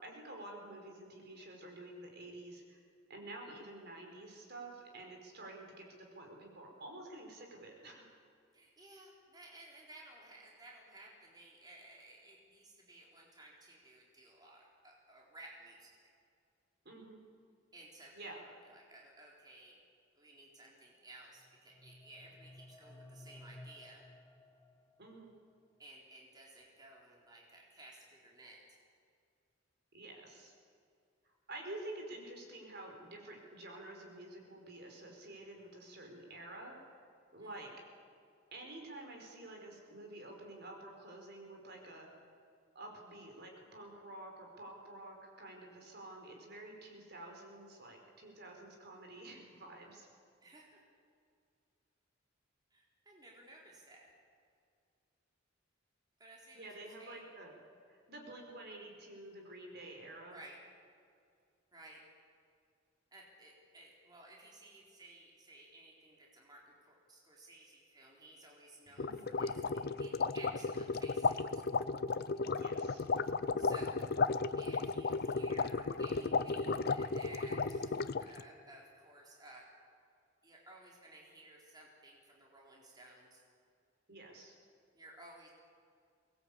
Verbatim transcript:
I think a lot of movies and T V shows are doing the eighties and now even nineties stuff, and it's starting to get to the point where people are almost getting sick of it. Yeah, that and, and that'll ha- that'll happen. They uh, it used to be at one time too. They would do a lot of uh, uh, rap music, Mhm. and so Yeah. people would be like, oh, "Okay, we need something else because y- yeah, everybody keeps going with the same idea Mhm. and and doesn't go and like uh, cast a bigger net." Yes. I do think it's interesting how different genres of music will be associated with a certain era. Hmm. Like, anytime I see, like, a s movie opening up or closing with, like, a upbeat, like, punk rock or pop rock kind of a song, it's very two thousands, like, two thousands comedy vibes. I never noticed that, but I see Yeah, what you're they have, like, saying. the the Blink one eighty-two, the Green Day era. Right, right. Uh, it, it, well, if you see say say anything that's a Martin Cor- Scorsese film, he's always known for his i- excellent pacing. Yes. So if you hear anything that, uh, of course, uh, you're always going to hear something from the Rolling Stones. Yes. You're always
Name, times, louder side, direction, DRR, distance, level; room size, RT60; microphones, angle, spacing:
voice 1, 0.0-2.8 3.1-8.0 16.8-17.2 18.1-18.4 25.0-25.3 29.9-30.5 31.2-37.0 37.3-37.7 38.5-42.2 42.7-50.1 56.5-57.5 57.9-60.4 69.0-69.3 72.5-73.0 84.1-84.5, right 1 dB, 55° right, 2 dB, 4.6 m, -50 dB
voice 2, 8.5-15.9 17.7-19.8 20.2-24.0 25.8-28.8 37.4-37.7 50.4-50.9 52.7-54.1 56.2-57.2 60.3-60.6 61.7-62.0 63.1-71.7 73.6-74.0 74.6-79.7 80.4-83.4 84.9-85.5, right 2 dB, 20° right, -2 dB, 3.8 m, -56 dB
sound 1, 21.4-25.4, left 1 dB, 15° left, 1.3 m, -56 dB
sound 2, 69.0-78.4, left 4 dB, 50° left, 0.6 m, -34 dB
23.5 x 19.5 x 8.6 m, 2.3 s
head